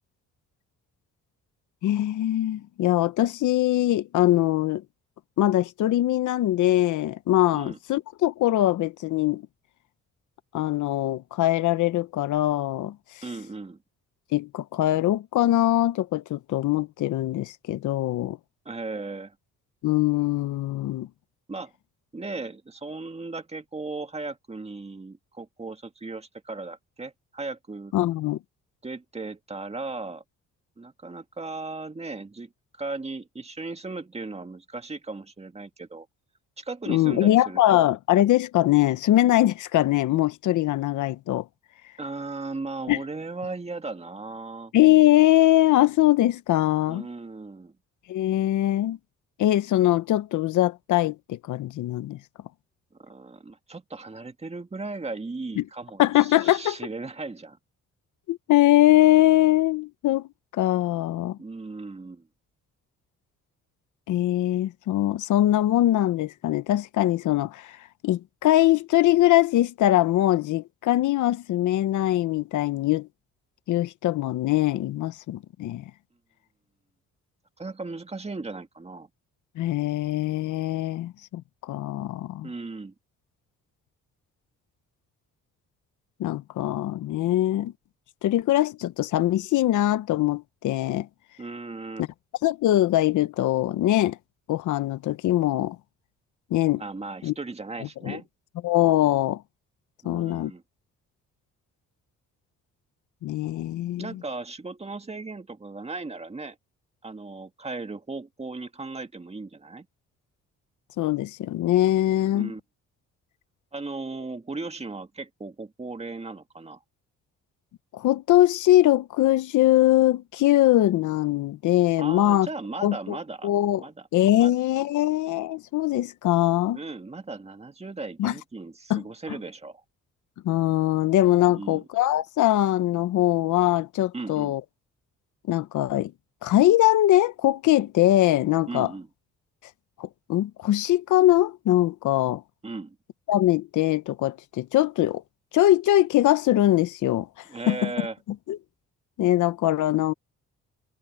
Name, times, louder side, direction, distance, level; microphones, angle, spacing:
voice 1, 1.8-4.8 5.4-9.4 10.5-13.0 14.3-18.4 19.8-21.1 27.9-28.4 36.9-41.5 42.9-43.0 44.7-47.1 48.1-49.0 49.4-52.2 55.6-55.7 56.0-56.7 58.3-60.3 60.5-61.4 64.1-67.8 68.0-73.1 73.7-75.8 79.6-82.5 86.2-87.7 88.2-91.1 92.4-94.2 94.5-95.8 96.5-96.8 97.2-97.3 98.0-98.2 98.6-99.4 100.0-100.5 103.2-104.1 111.0-112.5 117.9-122.5 122.8-123.2 123.4-123.8 124.1-126.8 128.2-128.3 128.9-129.0 130.4-134.6 135.5-136.1 136.4-138.9 140.0-142.4 143.3-145.2 145.5-147.3 147.7-147.9 148.5-148.6 149.2-150.1, left 14 dB, 75° left, 1.0 m, -22 dB
voice 2, 13.2-13.8 18.7-19.4 21.5-21.7 22.1-27.9 28.8-30.2 30.8-36.1 36.6-37.9 42.0-44.7 46.9-47.7 53.0-57.6 61.4-62.3 77.6-79.1 82.4-82.9 91.4-92.0 96.8-98.3 100.0-100.6 104.0-106.6 107.0-109.9 112.3-112.6 113.7-116.8 122.0-123.5 123.8-124.1 124.4-124.5 126.7-129.8 131.5-131.9 134.1-134.6 138.7-139.1 142.6-143.0 147.5-148.2, right 3 dB, 20° right, 2.0 m, -37 dB
cardioid pair, 90°, 30 cm